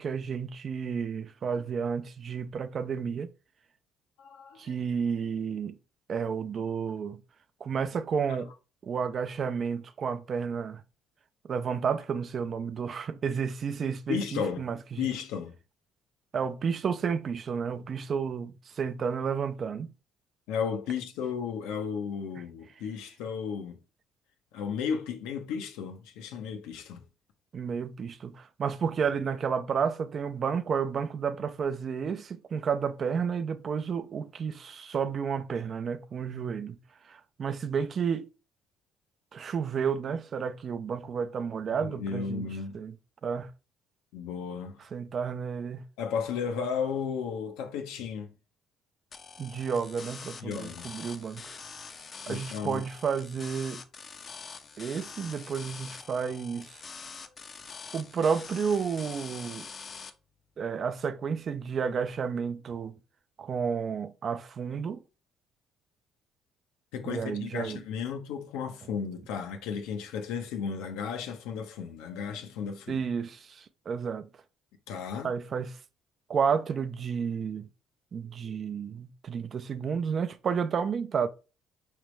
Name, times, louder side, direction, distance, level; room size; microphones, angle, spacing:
voice 1, 0.0-3.3 4.6-5.8 6.1-7.2 7.6-8.5 8.8-10.8 11.5-15.1 16.3-19.9 27.5-36.8 37.0-38.3 39.3-42.5 42.7-43.0 43.2-43.5 44.9-45.8 49.4-51.6 52.3-53.8 54.8-56.8 57.9-59.7 60.6-62.9 63.4-65.0 67.0-67.8 72.9-74.3 75.2-75.8 76.3-77.7 78.1-81.3, right 6 dB, 50° right, 0.5 m, -31 dB
voice 2, 4.2-4.7 8.3-8.4 14.1-14.7 15.0-15.6 20.5-23.8 24.5-27.0 41.8-42.8 44.1-44.8 46.0-48.3 50.4-51.0 52.3-52.8 66.9-73.0 74.9-75.3, left 6 dB, 90° left, 0.7 m, -34 dB
sound 1, 49.1-60.1, left 5 dB, 40° left, 0.5 m, -45 dB
5.0 x 3.2 x 3.2 m
supercardioid pair, 85°, 0 cm